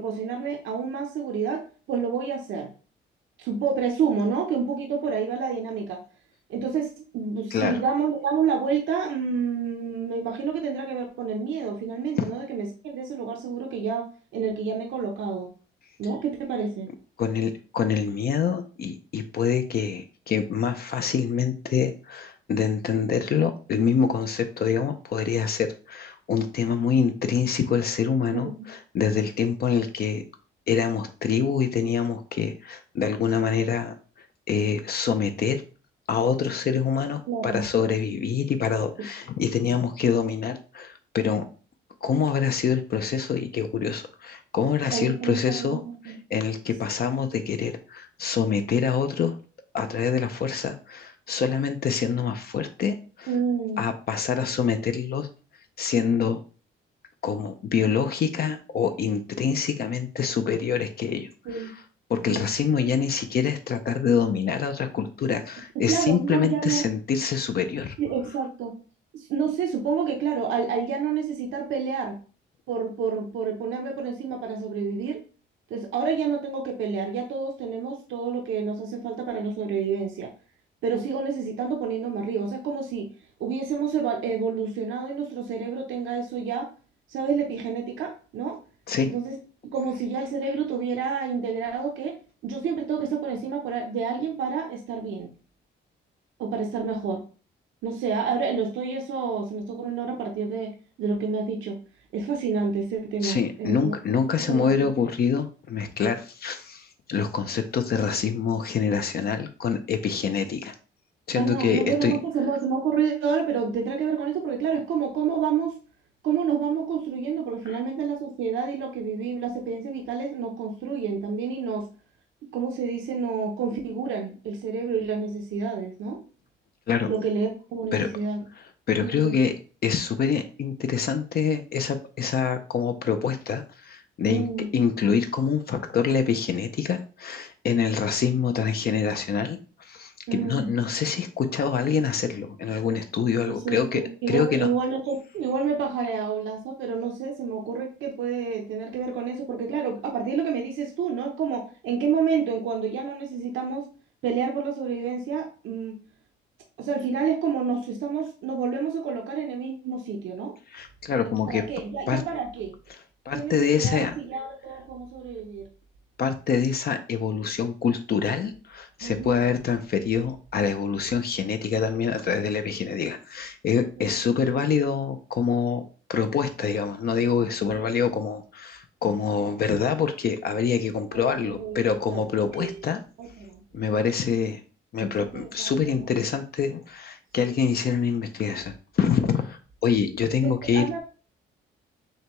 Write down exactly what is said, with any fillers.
proporcionarme aún más seguridad, pues lo voy a hacer. Supo, presumo, ¿no? Que un poquito por ahí va la dinámica. Entonces, claro. si damos, damos la vuelta, mmm, me imagino que tendrá que ver con el miedo, finalmente, ¿no? De que me saquen de ese lugar seguro que ya, en el que ya me he colocado, ¿no? ¿Qué te parece? Con el, con el miedo, y, y puede que, que más fácilmente de entenderlo, el mismo concepto, digamos, podría ser un tema muy intrínseco del ser humano desde el tiempo en el que éramos tribu y teníamos que, de alguna manera, eh, someter a otros seres humanos claro. para sobrevivir y, para, y teníamos que dominar. Pero, ¿cómo habrá sido el proceso? Y qué curioso, ¿cómo habrá sido el proceso en el que pasamos de querer someter a otros a través de la fuerza, solamente siendo más fuerte, mm. a pasar a someterlos siendo como biológica o intrínsecamente superiores que ellos? Porque el racismo ya ni siquiera es tratar de dominar a otra cultura, es claro, simplemente no, sentirse superior. Exacto. No sé, supongo que claro, al, al ya no necesitar pelear por, por, por ponerme por encima para sobrevivir, entonces ahora ya no tengo que pelear, ya todos tenemos todo lo que nos hace falta para la sobrevivencia, pero sigo necesitando poniéndome arriba. O sea, es como si hubiésemos evolucionado y nuestro cerebro tenga eso ya, ¿sabes? La epigenética, ¿no? Sí. Entonces, como si ya el cerebro tuviera integrado que yo siempre tengo que estar por encima de alguien para estar bien o para estar mejor. No sé, ahora lo estoy, eso se me está ocurriendo ahora a partir de, de lo que me has dicho. Es fascinante ese tema. Sí, eh, nunca, nunca se me hubiera ocurrido mezclar los conceptos de racismo generacional con epigenética. Siento ah, no, que no, estoy... No, se me, se me ha ocurrido ahora, pero tendrá que ver con eso porque claro, es como cómo vamos... cómo nos vamos construyendo, porque finalmente la sociedad y lo que vivimos, las experiencias vitales nos construyen también y nos, ¿cómo se dice? Nos configuran el cerebro y las necesidades, ¿no? Claro, lo que leemos como pero, necesidad. Pero creo que es súper interesante esa, esa como propuesta de in- mm. incluir como un factor la epigenética en el racismo transgeneracional. Que mm. no, no sé si he escuchado a alguien hacerlo en algún estudio o algo, sí. creo que, igual, creo que no. Igual, igual me he pajareado, Lazo, pero no sé, se me ocurre que puede tener que ver con eso, porque claro, a partir de lo que me dices tú, ¿no? Es como, ¿en qué momento, en cuando ya no necesitamos pelear por la sobrevivencia? Mmm, o sea, al final es como nos estamos, nos volvemos a colocar en el mismo sitio, ¿no? Claro, como que... ¿Qué? ¿Ya, par- ya para qué? Parte de esa... Si ya todos podemos sobrevivir. Parte de esa evolución cultural se puede haber transferido a la evolución genética también a través de la epigenética. Es súper válido como propuesta, digamos. No digo que es súper válido como, como verdad porque habría que comprobarlo, pero como propuesta me parece súper interesante que alguien hiciera una investigación. Oye, yo tengo que ir...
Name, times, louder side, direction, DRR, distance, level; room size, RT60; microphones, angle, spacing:
voice 1, 0.0-2.7 3.4-6.0 6.5-14.1 14.3-15.5 16.0-16.9 28.3-28.7 37.3-37.6 44.9-46.2 53.3-53.8 61.5-61.7 62.3-62.5 62.8-62.9 65.8-66.8 68.0-68.7 69.1-72.2 72.7-75.2 75.7-80.3 80.8-83.1 83.4-86.7 87.1-88.6 89.0-89.4 89.7-95.3 96.4-97.2 97.8-100.7 101.0-101.8 102.1-103.9 104.5-104.9 111.3-115.8 116.2-121.9 122.5-126.2 127.1-128.4 129.0-129.3 134.2-134.7 140.3-140.7 143.5-153.9 154.2-156.0 156.8-160.5 161.5-162.7 163.3-165.7 169.0-169.5 174.0-174.2 177.7-177.8 181.1-182.2 182.5-182.7 183.2-183.6 185.2-186.1 187.4-187.6 190.4-191.0, right 6 dB, 80° right, 2 dB, 0.7 m, -29 dB
voice 2, 17.2-30.2 30.7-33.9 34.5-35.6 36.1-41.4 42.0-49.4 49.7-53.3 53.8-55.3 55.8-56.4 57.2-61.8 62.1-67.9 88.9-89.1 103.2-110.7 111.3-112.1 117.7-117.8 126.9-127.1 127.9-128.1 128.9-129.5 129.8-134.4 134.7-144.0 144.3-144.7 160.7-161.6 162.1-162.2 162.9-164.1 166.2-175.8 176.1-183.0 183.7-184.6 184.9-191.0, left 7 dB, 50° left, 7 dB, 0.5 m, -26 dB
6.4 x 2.2 x 3.0 m, 0.37 s
cardioid pair, 90°, 20 cm